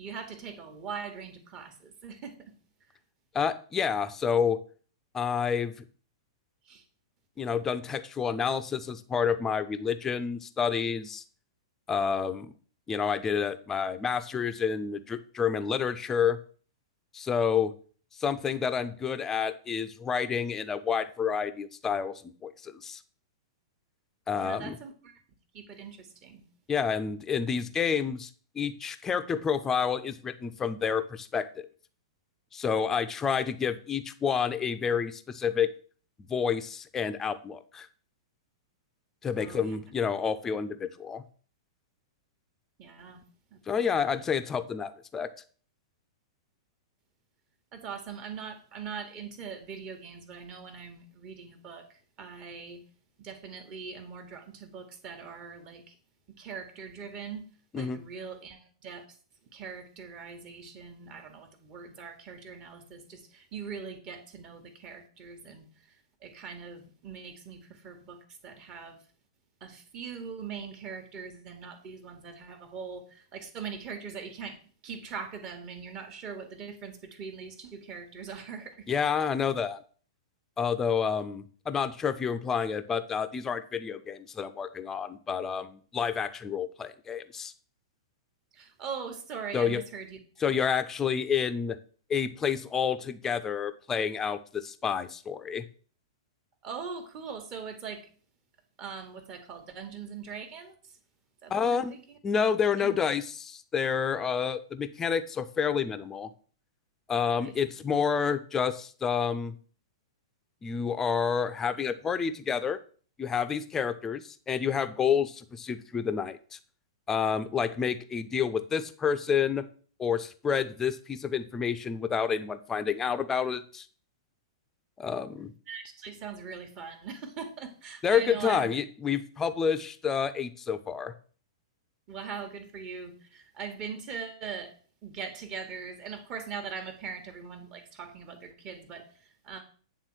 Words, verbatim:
you have to take a wide range of classes. uh, yeah, so I've, you know, done textual analysis as part of my religion studies. Um, you know, I did my master's in German literature. So something that I'm good at is writing in a wide variety of styles and voices. Um, yeah, that's important to keep it interesting. Yeah, and in these games, each character profile is written from their perspective. So I try to give each one a very specific voice and outlook to make them, you know, all feel individual. Yeah. So yeah, I'd say it's helped in that respect. That's awesome. I'm not I'm not into video games, but I know when I'm reading a book, I definitely am more drawn to books that are like character driven, like mm-hmm. real in-depth characterization. I don't know what the words are, character analysis. Just you really get to know the characters, and it kind of makes me prefer books that have a few main characters and not these ones that have a whole, like so many characters that you can't keep track of them and you're not sure what the difference between these two characters are. Yeah, I know that. Although um, I'm not sure if you're implying it, but uh, these aren't video games that I'm working on, but um, live action role-playing games. Oh, sorry, so I misheard you. So you're actually in a place all together playing out the spy story. Oh, cool. So it's like, um, what's that called? Dungeons and Dragons? Is that what uh, I'm thinking? No, there are no dice. There, uh, the mechanics are fairly minimal. Um, it's more just um, you are having a party together. You have these characters, and you have goals to pursue through the night. Um, like make a deal with this person, or spread this piece of information without anyone finding out about it. Um, Actually, sounds really fun. They're a good time. I... We've published uh, eight so far. Wow, good for you. I've been to get-togethers, and of course, now that I'm a parent, everyone likes talking about their kids, but um,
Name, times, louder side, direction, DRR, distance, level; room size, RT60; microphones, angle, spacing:
voice 1, 0.0-2.5 6.6-6.8 24.3-25.2 25.5-26.5 39.4-39.8 42.8-43.6 44.1-44.3 47.7-52.8 53.2-56.0 56.3-57.5 57.8-59.2 59.5-69.0 69.6-74.6 74.8-79.3 88.5-90.5 96.6-98.1 98.8-101.0 101.4-102.2 102.8-103.0 107.4-107.5 125.7-128.7 132.1-134.7 135.0-139.6, right 6 dB, 30° right, 8 dB, 1.4 m, -41 dB
voice 2, 3.3-4.6 5.1-5.7 7.4-11.2 11.9-12.5 12.9-16.4 17.1-17.8 18.2-23.0 24.3-24.8 26.7-28.3 28.5-31.7 32.5-35.7 36.3-37.9 39.2-41.2 43.7-45.3 57.7-58.0 78.9-79.8 80.6-87.5 89.5-89.8 90.4-91.8 92.1-95.6 101.5-102.0 102.2-106.3 107.1-109.5 110.6-112.8 113.2-116.6 117.1-119.7 120.0-123.9 125.0-125.5 128.0-131.1, left 7 dB, 15° left, 11 dB, 0.6 m, -29 dB
9.0 x 3.8 x 6.1 m, 0.42 s
figure-of-eight pair, 105°, 2 cm